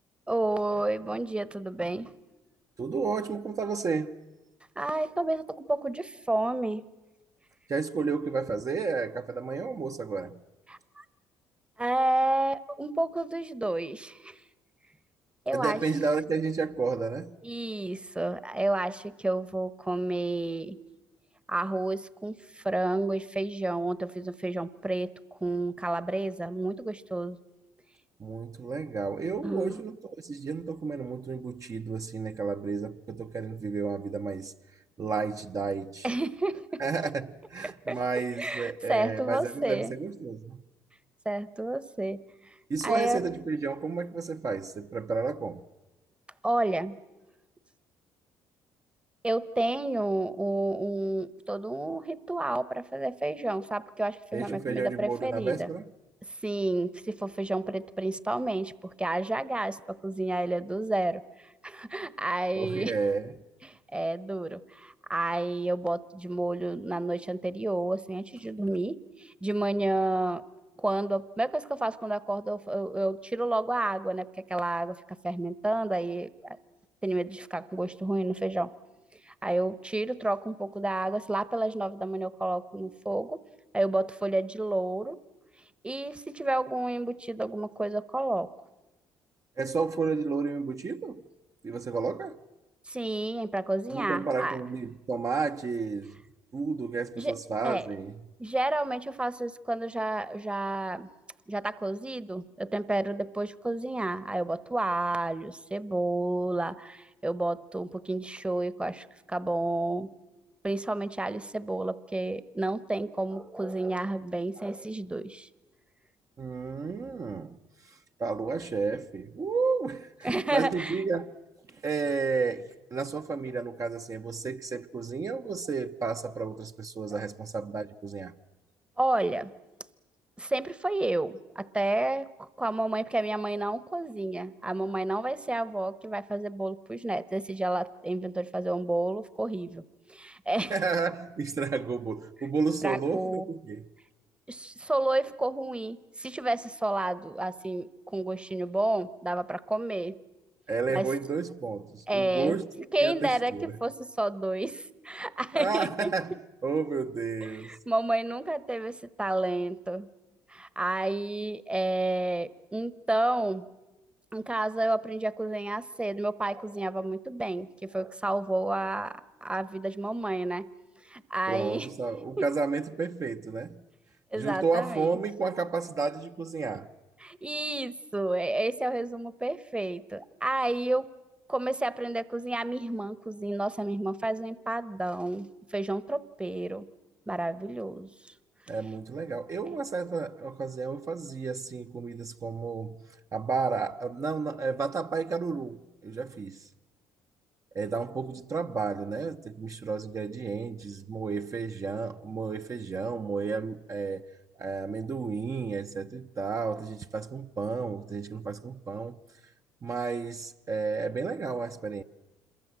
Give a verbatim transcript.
Oi, bom dia, tudo bem? Tudo ótimo, como tá você? Ai, talvez eu tô com um pouco de fome. Já escolheu o que vai fazer? É café da manhã ou almoço agora? É um pouco dos dois. É, Eu acho Depende da hora que a gente acorda, né? isso. Eu acho que eu vou comer arroz com frango e feijão. Ontem eu fiz um feijão preto com calabresa, muito gostoso. Muito legal. Eu hoje não tô, esses dias não tô comendo muito embutido assim, né, calabresa, porque eu tô querendo viver uma vida mais light diet. Mas é, é, Certo mas é, deve ser você, gostoso. certo você. E sua Aí, receita de eu- feijão, como é que você faz? Você prepara ela como? olha, eu tenho um, um- todo um ritual para fazer feijão, sabe? Porque eu acho que feijão é Enche o minha feijão comida de molho na preferida. véspera? Sim, se for feijão preto principalmente, porque haja gás para cozinhar ele é do zero. Aí Porque é. é duro. Aí eu boto de molho na noite anterior, assim, antes de dormir. De manhã, quando. A primeira coisa que eu faço quando eu acordo, eu, eu- eu tiro logo a água, né? Porque aquela água fica fermentando, aí ah, tenho medo de ficar com gosto ruim no feijão. Aí eu tiro, troco um pouco da água, se lá pelas nove da manhã eu coloco no fogo. Aí eu boto folha de louro. E se tiver algum embutido, alguma coisa, eu coloco. É só folha de louro e um embutido? E você coloca? Sim, para Você não cozinhar. prepara com Ah, mi- tomate, tudo que as pessoas ge- é, fazem? geralmente eu faço isso quando já já já tá cozido, eu tempero depois de cozinhar. Aí eu boto alho, cebola, eu boto um pouquinho de shoyu, que eu acho que fica bom. Principalmente alho e cebola, porque não tem como cozinhar bem sem esses dois. Hum, falou a chefe. Uh! Mas me diga, é, na sua família, no caso assim, é você que sempre cozinha ou você passa para outras pessoas a responsabilidade de cozinhar? Olha, sempre foi eu, até com a mamãe, porque a minha mãe não cozinha. A mamãe não vai ser a avó que vai fazer bolo para os netos. Esse dia ela inventou de fazer um bolo, ficou horrível. É, Estragou o bolo. O bolo solou, foi por estragou, quê? solou e ficou ruim. Se tivesse solado assim com gostinho bom, dava para comer. Ela errou em Mas dois pontos, o é, gosto e a quem dera que textura. fosse só dois. Ah, oh, meu Deus. Mamãe nunca teve esse talento. Aí, é, então, em casa eu aprendi a cozinhar cedo. Meu pai cozinhava muito bem, que foi o que salvou a, a vida de mamãe, né? Pronto, Aí, só- o casamento perfeito, né? Juntou a fome com exatamente. a capacidade de cozinhar. Isso, é- esse é o resumo perfeito. Aí eu comecei a aprender a cozinhar. Minha irmã cozinha. Nossa, minha irmã faz um empadão, um feijão tropeiro, maravilhoso. É muito legal. Eu, uma certa ocasião, eu fazia assim comidas como a bara, não, não, é vatapá e caruru. Eu já fiz. É, dá um pouco de trabalho, né? Tem que misturar os ingredientes, moer feijão, moer feijão, moer é, é, amendoim, etc e tal. Tem gente que faz com pão, tem gente que não faz com pão, mas é, é bem legal a experiência.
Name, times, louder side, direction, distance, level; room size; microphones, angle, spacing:
voice 1, 0.3-2.2 4.8-6.8 10.7-11.0 11.8-14.4 15.5-15.8 17.4-20.8 21.5-27.4 29.4-29.8 36.0-36.8 37.6-39.9 41.2-42.2 42.8-43.4 46.4-47.0 49.2-55.7 56.2-62.9 63.6-70.5 70.8-75.0 75.2-76.6 77.0-78.7 79.2-83.4 83.7-85.2 85.8-88.5 92.9-94.6 97.2-97.4 97.6-97.8 98.4-101.1 101.5-110.1 110.6-115.5 120.2-121.0 127.1-127.3 129.0-129.5 130.4-139.8 140.1-140.7 142.8-143.4 144.5-150.2 150.9-151.1 152.1-152.6 152.9-156.1 157.6-160.1 160.5-163.6 164.3-170.7 171.0-171.9 174.3-175.1 177.2-181.1 181.5-186.9 187.3-188.3, right 2 dB, 10° right, 1.2 m, -30 dB
voice 2, 2.8-4.2 7.7-10.4 15.5-17.4 28.2-34.5 35.0-36.1 36.8-40.7 42.7-45.6 54.3-55.8 62.6-63.3 89.6-91.2 91.6-92.4 93.9-96.1 96.5-98.2 116.4-121.3 121.8-128.3 140.7-143.9 150.7-153.7 155.5-156.3 156.6-157.7 171.5-173.8 174.4-176.9 188.7-193.0 193.3-196.7 197.7-204.3 204.6-209.2 209.8-212.0, right 4 dB, 40° right, 1.0 m, -32 dB
27.0 x 22.5 x 7.6 m
hypercardioid pair, 60°, 9 cm